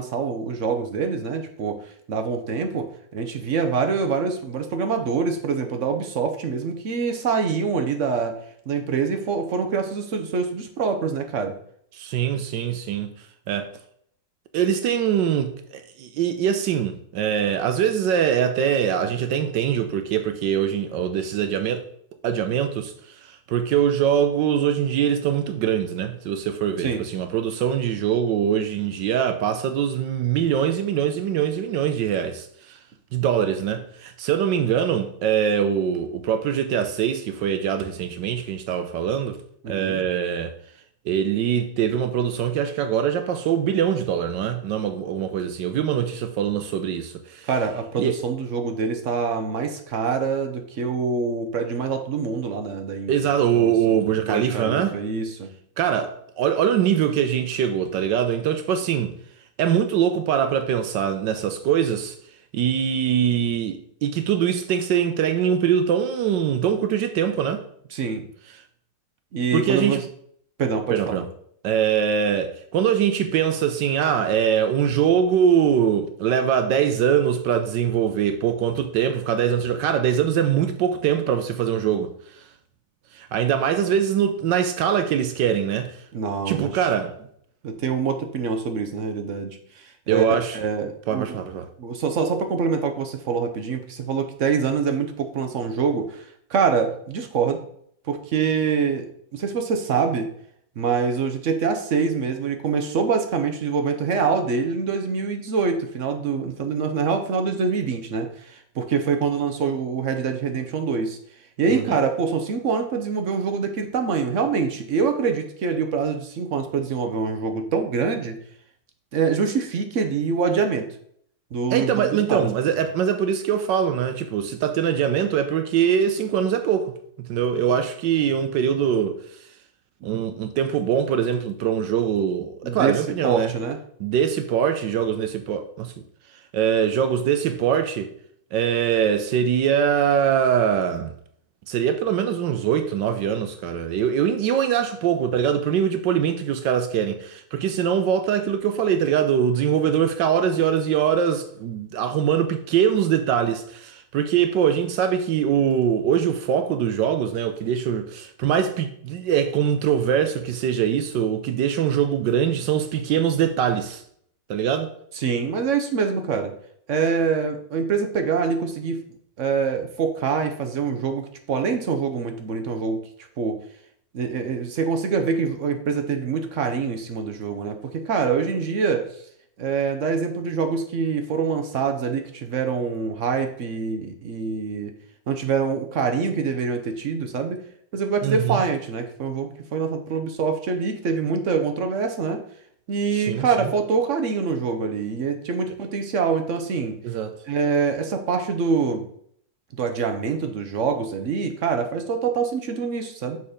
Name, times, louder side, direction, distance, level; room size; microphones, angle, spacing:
voice 1, 0.0-1.8 2.1-8.4 8.7-11.6 26.8-27.0 39.6-40.0 47.5-53.3 53.5-55.5 67.9-68.2 69.3-70.0 70.6-71.3 86.1-86.7 87.6-91.4 91.8-97.6 98.1-99.1 99.3-100.3 100.8-111.2 111.6-118.4 119.1-120.9 121.5-121.9 122.3-122.5 132.6-133.8 165.1-166.5 166.9-169.0 169.4-173.0 173.4-173.6 174.1-179.1 179.6-184.9 185.3-187.6 187.9-192.4 192.9-197.0 197.5-199.1 199.7-203.4, right 5 dB, 55° right, 0.9 m, -25 dB
voice 2, 11.9-13.1 13.5-13.7 14.5-21.9 22.2-22.9 23.2-32.8 33.1-39.4 39.7-40.5 41.1-47.5 48.0-48.2 53.1-55.0 55.8-59.1 59.6-62.2 62.5-67.7 69.5-70.0 70.9-71.2 71.6-82.1 83.1-85.9 86.5-87.1 90.1-90.6 91.1-91.7 111.7-112.0 121.7-126.9 127.2-129.2 130.0-133.5 134.0-136.0 136.5-138.1 138.5-141.1 141.7-164.0 164.5-164.9 188.2-188.6 193.1-193.7 197.0-197.3, right 9 dB, 80° right, 1.3 m, -23 dB
6.6 x 4.2 x 5.0 m
omnidirectional pair, 2.0 m